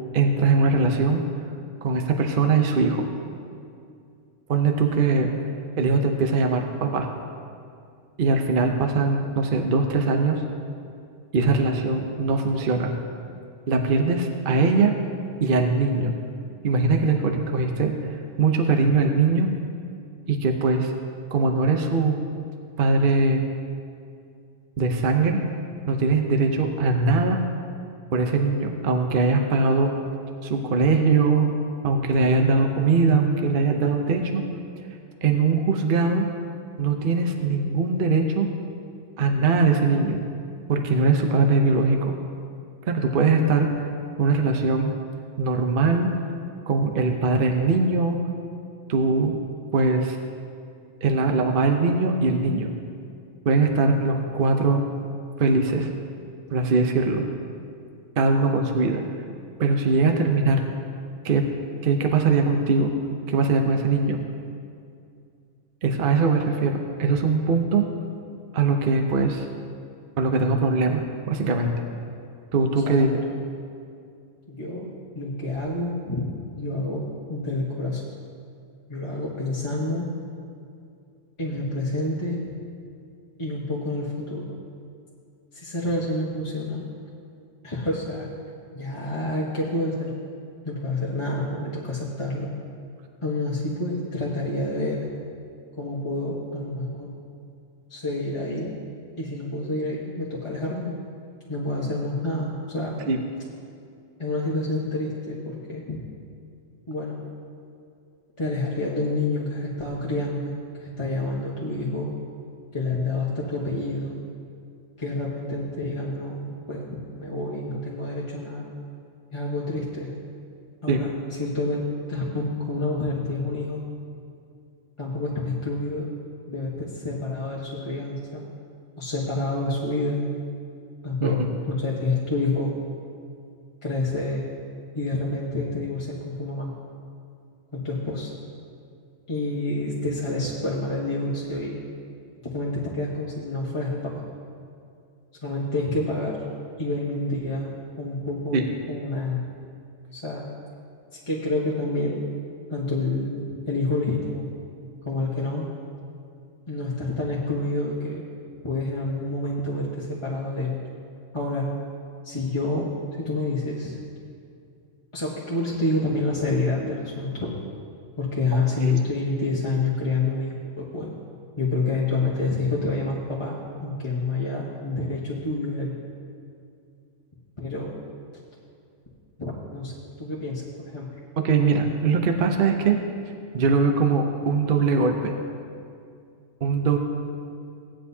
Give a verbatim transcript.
entras en una relación con esta persona y su hijo. Ponle tú que el hijo te empieza a llamar papá y al final pasan, no sé, dos, tres años y esa relación no funciona. La pierdes a ella y al niño. Imagina que le cogiste mucho cariño al niño y que pues como no eres su padre de sangre, no tienes derecho a nada por ese niño, aunque hayas pagado su colegio, aunque le hayas dado comida, aunque le hayas dado techo. En un juzgado no tienes ningún derecho a nada de ese niño, porque no eres su padre biológico. Claro, tú puedes estar en una relación normal con el padre del niño, tú pues la, la mamá del niño y el niño. Pueden estar los cuatro felices, por así decirlo, cada uno con su vida. Pero si llega a terminar, ¿qué, qué, qué pasaría contigo? ¿Qué pasaría con ese niño? Es, a eso me refiero. Eso es un punto a lo que pues a lo que tengo problemas, básicamente. ¿Tú, tú qué dices? Yo lo que hago, yo hago desde el corazón. Yo lo hago pensando en el presente y un poco en el futuro. Si esa relación no funciona, o sea, ya, ¿qué puedo hacer? No puedo hacer nada, me toca aceptarlo. Aún así, pues, trataría de ver cómo puedo, a lo mejor, seguir ahí. Y si no puedo seguir ahí, me toca alejarme. No puedo hacer más nada. O sea, sí. Es una situación triste porque, bueno, te alejarías de un niño que has estado criando, que está llamando a tu hijo, que le has dado hasta tu apellido, que de repente te digan, no, pues me voy, no tengo derecho a nada. Es algo triste. Ahora, sí. Si tú tampoco con una mujer tienes un hijo, tampoco estás excluido, debes estar separado de su crianza o separado de su vida. Tampoco, o sea, tienes tu hijo, crece y de repente te divorcias con tu mamá, con tu esposa, y te sale súper mal el divorcio y prácticamente te quedas como si no fueras el papá. Solamente tienes que pagar y ver un día un poco, sí. una, o sea, así que creo que también tanto el, el hijo legítimo como el que no, no están tan excluidos que puedes en algún momento verte separado de él. Ahora, si yo, si tú me dices, o sea, que tú te digo también la seriedad del asunto, porque así ah, estoy diez años creando un hijo, pues bueno, yo creo que eventualmente ese hijo te va a llamar papá, aunque no haya un derecho tuyo de él. Pero, no sé, ¿tú qué piensas, por ejemplo? Ok, mira, lo que pasa es que yo lo veo como un doble golpe, un doble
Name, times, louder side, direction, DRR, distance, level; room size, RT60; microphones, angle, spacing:
voice 1, 0.1-1.2 1.8-3.1 4.5-5.3 5.8-7.1 8.2-10.4 11.3-12.9 13.7-14.9 15.4-16.1 16.6-17.9 18.4-19.5 20.3-20.9 21.3-22.2 22.8-23.4 24.8-25.4 25.9-27.4 28.1-29.9 30.4-31.5 31.8-34.4 35.2-36.2 36.8-38.5 39.2-40.2 40.7-42.1 42.9-43.7 44.2-44.9 45.4-46.1 46.7-48.2 48.9-49.4 49.7-50.2 51.0-52.7 53.4-54.8 55.4-55.9 56.5-57.2 58.2-59.0 59.6-60.6 61.2-61.4 61.8-62.9 63.3-64.2 65.8-67.8 68.5-69.4 70.2-71.7 72.5-73.1 103.1-103.2 120.9-121.0 131.2-131.4 148.5-148.6 168.8-169.0 181.4-183.0 183.5-185.3 186.6-187.0, right 4 dB, 50° right, 3 dB, 0.9 m, -21 dB
voice 2, 72.8-73.2 74.5-74.9 75.1-76.3 76.6-78.0 78.9-80.1 81.4-82.4 83.4-84.6 85.5-86.8 87.6-88.3 88.7-90.2 90.6-92.6 93.2-95.1 95.8-97.1 97.9-98.7 99.2-100.9 101.5-103.0 104.2-106.0 106.9-107.2 108.4-112.1 112.7-114.2 115.0-118.7 119.3-120.2 120.8-121.1 121.4-121.8 122.1-123.8 125.0-126.1 126.5-128.4 129.0-130.3 131.0-132.8 133.8-134.4 134.9-136.7 137.7-138.3 139.3-141.8 142.5-144.2 145.4-146.4 146.8-147.7 148.0-148.6 148.9-149.4 150.1-150.5 151.1-152.2 152.7-154.5 155.0-155.7 156.7-158.2 158.6-160.8 161.3-161.7 162.2-162.9 163.2-164.0 165.1-167.5 168.2-171.1 171.6-175.9 177.6-178.0 179.4-179.9 180.2-181.1, left 2 dB, 25° left, -6 dB, 1.3 m, -28 dB
17.5 x 10.0 x 2.8 m, 2.4 s
omnidirectional pair, 1.3 m